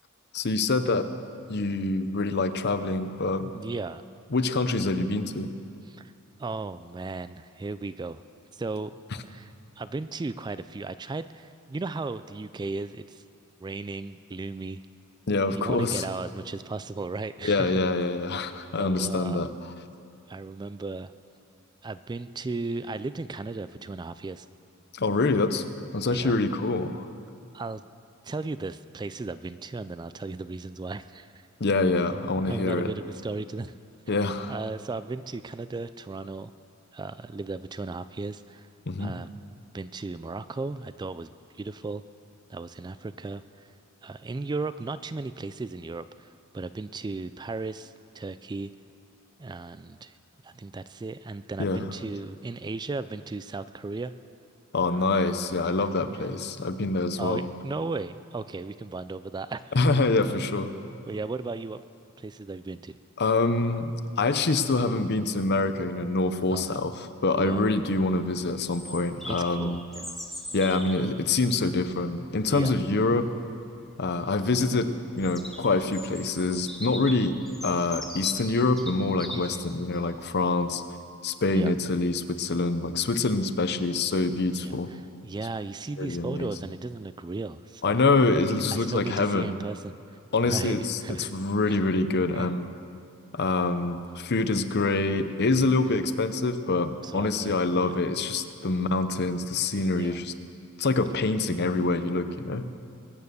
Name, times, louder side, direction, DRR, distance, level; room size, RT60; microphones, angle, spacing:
voice 1, 0.3-1.0 1.5-3.5 4.3-5.5 15.3-16.0 17.4-19.5 24.9-25.6 25.9-27.1 31.6-32.9 34.1-34.5 38.9-39.2 51.6-51.9 54.7-57.5 59.7-60.7 63.2-69.8 70.5-73.3 74.0-77.4 77.6-80.8 81.2-84.9 86.0-86.5 87.8-89.6 90.3-92.7 93.3-100.3 100.8-102.7, left 3 dB, 50° left, 10 dB, 0.8 m, -25 dB
voice 2, 3.5-4.0 5.8-6.1 6.4-8.2 8.5-8.9 9.2-13.2 13.6-14.8 15.5-17.8 18.8-19.4 20.3-21.1 21.8-24.5 26.1-26.4 27.5-27.8 28.2-31.5 32.4-33.7 34.5-36.5 36.9-38.7 39.0-39.3 39.7-41.3 41.6-42.0 42.5-43.7 44.0-48.7 49.4-50.2 50.4-54.1 55.8-56.6 57.2-59.8 61.1-61.8 62.2-63.0 66.5-66.8 67.4-67.6 69.2-70.2 72.5-72.9 79.3-79.7 81.5-81.7 84.6-88.0 88.7-89.9 90.5-91.3 91.7-91.8 92.3-92.5 95.8-95.9 97.0-97.6 97.8-98.0 99.8-100.2 101.9-102.1, right 3 dB, 20° right, 13 dB, 0.3 m, -36 dB
Bird vocalization bird call bird song, 67.8-80.5, left 1 dB, ahead, 1.5 m, -42 dB
22.0 x 9.2 x 6.8 m, 2.5 s
head